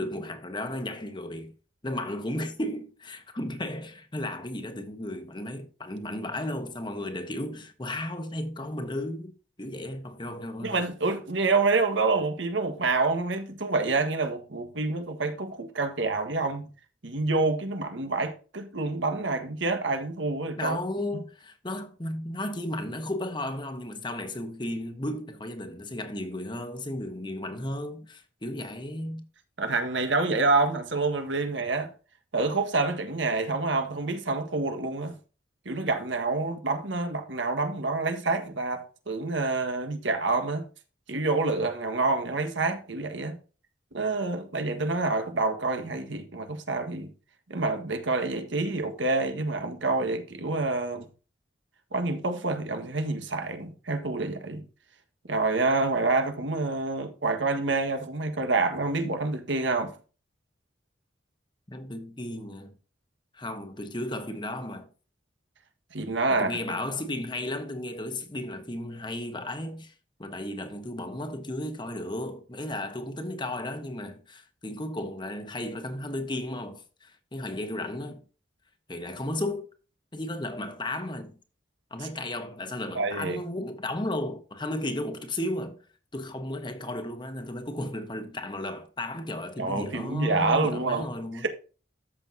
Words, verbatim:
được một hạt nào đó nó nhập như người Việt, nó mạnh khủng khiếp. Ok, nó làm cái gì đó từ người mạnh mấy mạnh mạnh vãi luôn, xong mọi người đều kiểu wow đây con mình ư, kiểu vậy á, không hiểu không, hiểu không? Nhưng mà ủa, nghe không thấy không, đó là một phim nó một màu không thấy thú vị á, nghĩa là một một phim nó còn phải có khúc cao trào chứ không chỉ vô cái nó mạnh vãi cứt luôn, đánh ai cũng chết ai cũng thua rồi đâu. Nó, nó nó chỉ mạnh ở khúc đó thôi phải không, nhưng mà sau này sau khi bước ra khỏi gia đình nó sẽ gặp nhiều người hơn, nó sẽ người nhiều người mạnh hơn, kiểu vậy. À, thằng này đâu vậy đâu, thằng Solo Blame này á, ở khúc sau nó chuẩn nhà hệ thống không, tôi không biết sao nó thua được luôn á, kiểu nó gặp nào đấm nó đập nào đấm đó, lấy xác người ta tưởng uh, đi chợ á, kiểu vô lựa nào ngon nó lấy xác kiểu vậy á. Nó bởi vậy tôi nói rồi, khúc đầu coi thì hay thiệt, nhưng mà khúc sau thì nếu mà để coi để giải trí thì ok, chứ mà ông coi để kiểu uh, quá nghiêm túc thì ông sẽ thấy nhiều sạn, theo tôi là vậy. Rồi uh, ngoài ra tôi cũng uh, ngoài coi anime tôi cũng hay coi rạp, nó không biết bộ Thám Tử Kiên không? Thám Tử Kiên hả? Không, tôi chưa coi phim đó mà. Phim đó là tôi nghe bảo Seeding hay lắm, tôi nghe tới Seeding là phim hay vãi, mà tại vì đợt này tôi bận quá tôi chưa coi được. Mấy là tôi cũng tính đi coi đó, nhưng mà thì cuối cùng lại thay vào Thám Tử Kiên đúng không, cái thời gian tôi rảnh đó thì lại không có xúc, nó chỉ có Lật Mặt tám thôi. Ông thấy cay không? Tại sao Lật Mặt tám nó hút một đống luôn, mà Thám Tử Kiên có một chút xíu à, tôi không có thể coi được luôn á, nên tôi phải cuối cùng phải tạm vào Lật Mặt tám. Trời ơi, phim gì dở luôn đúng không?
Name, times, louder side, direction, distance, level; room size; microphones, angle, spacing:
voice 1, 0.0-1.5 1.8-9.3 9.6-10.8 20.6-29.2 61.7-62.7 63.3-64.9 66.3-69.9 70.2-78.2 78.9-79.7 80.1-81.4 81.9-85.8 86.1-91.4, left 1 dB, 25° left, 1.1 m, -34 dB
voice 2, 10.6-16.6 17.0-20.8 29.6-31.9 32.3-35.2 35.6-40.7 41.1-43.4 43.9-47.1 47.5-51.1 51.9-54.6 55.3-59.9 65.9-66.8 82.9-83.4 89.6-91.1 91.3-91.5, right 3 dB, 90° right, 1.6 m, -27 dB
13.5 x 6.3 x 2.8 m
head